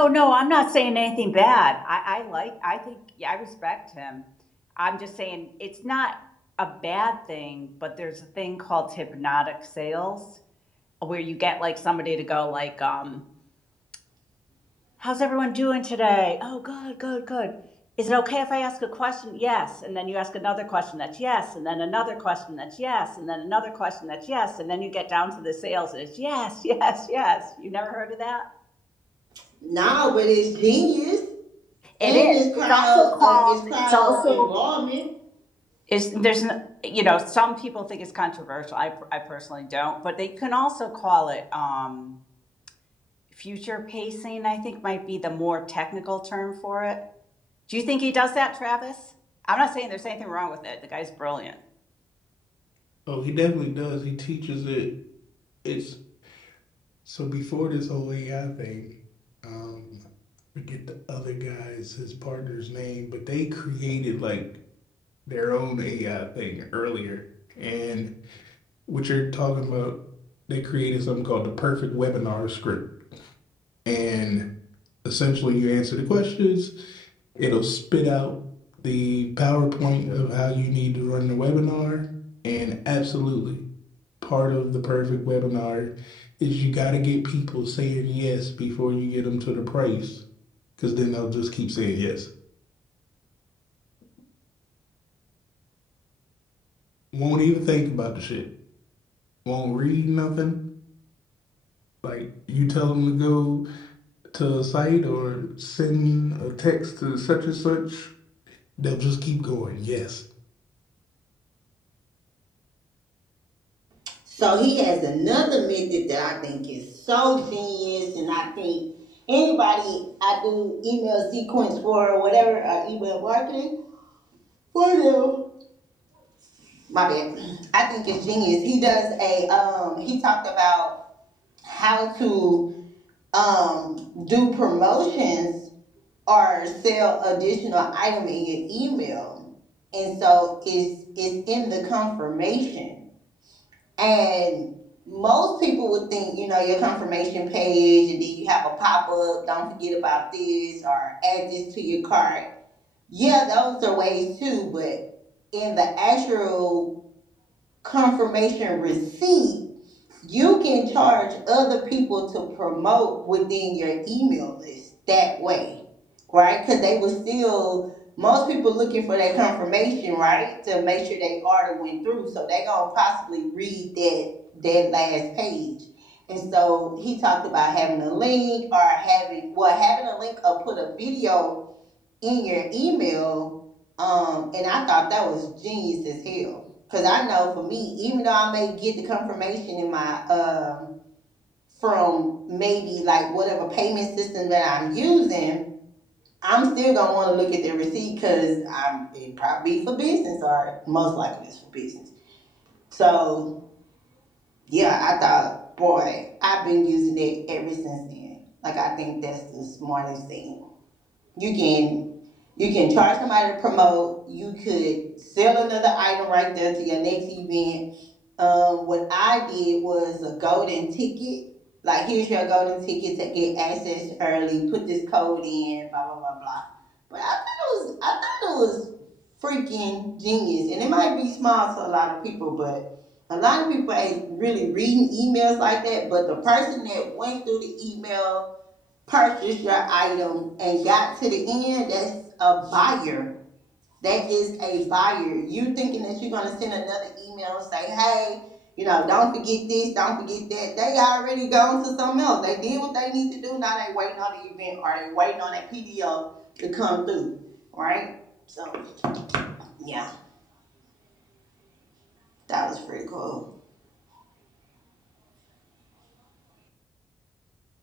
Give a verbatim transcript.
Oh, no, I'm not saying anything bad. I, I like, I think, yeah, I respect him. I'm just saying it's not a bad thing, but there's a thing called hypnotic sales where you get like somebody to go like, um, how's everyone doing today? Oh, good, good, good. Is it okay if I ask a question? Yes. And then you ask another question that's yes. And then another question that's yes. And then another question that's yes. And then you get down to the sales and it's yes, yes, yes. You never heard of that? No, but it's genius. It and is. It's, it's also called, it's, it's also involvement. It's, there's, you know, some people think it's controversial. I, I personally don't. But they can also call it um, future pacing, I think might be the more technical term for it. Do you think he does that, Travis? I'm not saying there's anything wrong with it. The guy's brilliant. Oh, he definitely does. He teaches it. It's so before this whole A I thing, um, I forget the other guy's, his partner's name, but they created like their own A I thing earlier. And what you're talking about, they created something called the Perfect Webinar Script. And essentially you answer the questions, it'll spit out the PowerPoint of how you need to run the webinar. And absolutely, part of the perfect webinar is you got to get people saying yes before you get them to the price, because then they'll just keep saying yes. Won't even think about the shit. Won't read nothing. Like, you tell them to go to a site or send a text to such and such, they'll just keep going, yes. So he has another method that I think is so genius, and I think anybody I do email sequence for or whatever, uh, email marketing for them, my bad, I think it's genius. He does a, um, he talked about how to um, do promotions or sell additional item in your email. And so it's, it's in the confirmation. And most people would think, you know, your confirmation page, and then you have a pop-up, don't forget about this, or add this to your cart. Yeah, those are ways too, but in the actual confirmation receipt, you can charge other people to promote within your email list that way, right? Because they will still, most people looking for that confirmation, right, to make sure their order went through. So they're going to possibly read that, that last page. And so he talked about having a link or having, well, having a link or put a video in your email. Um, and I thought that was genius as hell. Because I know for me, even though I may get the confirmation in my, um, from maybe like whatever payment system that I'm using, I'm still going to want to look at the receipt because I'm it probably for business, or most likely it's for business. So, yeah, I thought, boy, I've been using it ever since then. Like, I think that's the smartest thing. You can... You can charge somebody to promote. You could sell another item right there to your next event. Um, what I did was a golden ticket. Like, here's your golden ticket to get access early. Put this code in, blah, blah, blah, blah. But I thought it was, I thought it was freaking genius. And it might be small to a lot of people, but a lot of people ain't really reading emails like that. But the person that went through the email, purchased your item, and got to the end, that's a buyer. That is a buyer. You thinking that you're going to send another email and say, hey, you know, don't forget this, don't forget that. They already gone to something else. They did what they need to do. Now they waiting on the event, or they waiting on that P D O to come through, right? So, yeah. That was pretty cool.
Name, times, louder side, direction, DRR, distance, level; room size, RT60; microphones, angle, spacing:
voice 1, 0.0-4.2 4.8-6.1 6.6-10.2 11.0-13.2 15.0-17.5 18.0-28.4 32.0-32.4 32.7-33.5 33.9-34.5 35.9-36.6 36.8-42.2 43.4-47.0 47.7-49.0 49.5-51.5, left 1 dB, 10° left, 7 dB, 0.4 m, -25 dB
voice 2, 29.6-31.3 32.0-35.1 114.3-118.8 119.3-123.7 124.7-125.4 126.9-130.9 131.6-132.6 133.3-135.5 136.3-139.5 139.9-140.9 141.2-143.0 144.0-144.7 145.1-152.5 153.1-155.0 155.5-156.9 157.8-159.6 160.2-165.8 166.3-167.8 168.2-174.3 174.5-175.7 176.3-181.5 182.2-183.5 184.0-186.6 186.9-190.9 191.8-195.6 196.4-201.9 202.9-203.5 204.7-208.3 208.6-210.6 211.4-212.0 212.6-215.0 215.3-217.8 218.4-221.4 221.8-226.6 227.1-228.8 229.4-232.8 233.3-238.4 239.1-242.1 242.4-243.3 244.0-248.4 248.8-256.2 256.6-257.3 257.8-258.1 258.6-258.8 259.3-259.4 259.8-260.1 262.5-263.4, right 2 dB, 65° right, 1 dB, 1.1 m, -22 dB
voice 3, 53.1-54.9 55.6-55.9 56.2-56.5 57.1-58.9 59.4-60.0 60.6-60.8 61.1-64.4 65.3-67.2 67.6-68.5 68.9-69.9 70.5-72.8 73.1-73.3 73.9-74.5 75.0-77.1 77.3-78.4 78.8-82.1 82.4-83.6 84.2-90.2 90.8-92.3 97.1-98.4 99.5-100.5 102.0-103.9 104.3-108.1 108.5-110.2, left 4 dB, 85° left, 4 dB, 0.6 m, -25 dB
4.6 x 2.6 x 3.6 m, 0.66 s
wide cardioid pair, 170°, 7 cm